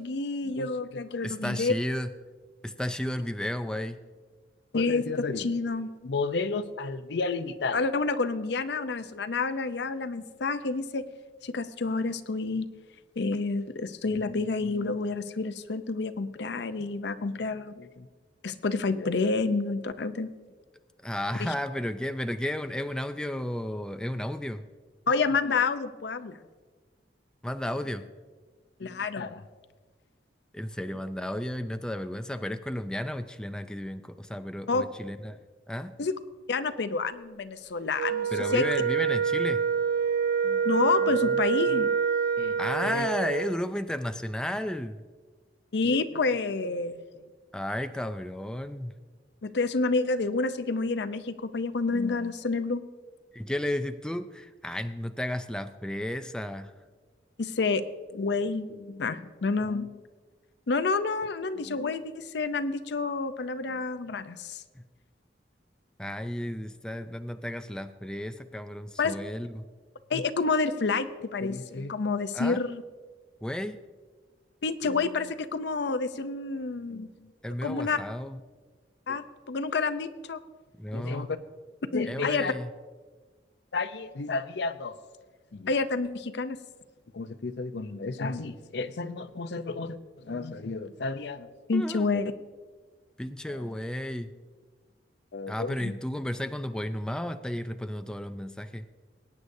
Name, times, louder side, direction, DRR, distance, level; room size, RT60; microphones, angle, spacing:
voice 1, 0.0-1.7 4.7-11.0 11.4-12.7 13.2-18.1 18.4-20.3 21.4-21.5 25.1-26.4 28.8-29.4 34.7-34.8 36.0-36.1 36.5-38.6 40.4-41.9 42.4-42.6 42.9-43.1 45.7-47.0 49.4-52.8 57.4-57.8 58.1-59.9 60.7-64.6 69.0-69.2 70.1-72.8 74.6-77.1 77.6-78.0 79.1-80.4 80.9-81.3 81.9-82.5 83.7-84.9 85.5-86.6 87.1-90.0 90.2-92.3 95.3-95.9, left 3 dB, 70° left, 11 dB, 0.6 m, -29 dB
voice 2, 1.2-2.1 2.6-4.0 21.0-24.7 27.4-28.1 30.5-35.9 38.3-39.6 42.6-45.0 47.5-48.9 53.3-56.7 64.7-64.8 66.0-69.7 72.3-72.6 73.4-73.8 77.4-78.4 80.8-81.3 82.0-82.7 91.7-92.1 93.2-94.3 95.5-98.9, left 1 dB, 5° left, 8 dB, 0.4 m, -33 dB
Wind instrument woodwind instrument, 37.9-43.6, right 6 dB, 55° right, 0.4 m, -26 dB
21.5 x 9.5 x 2.7 m, 1.4 s
head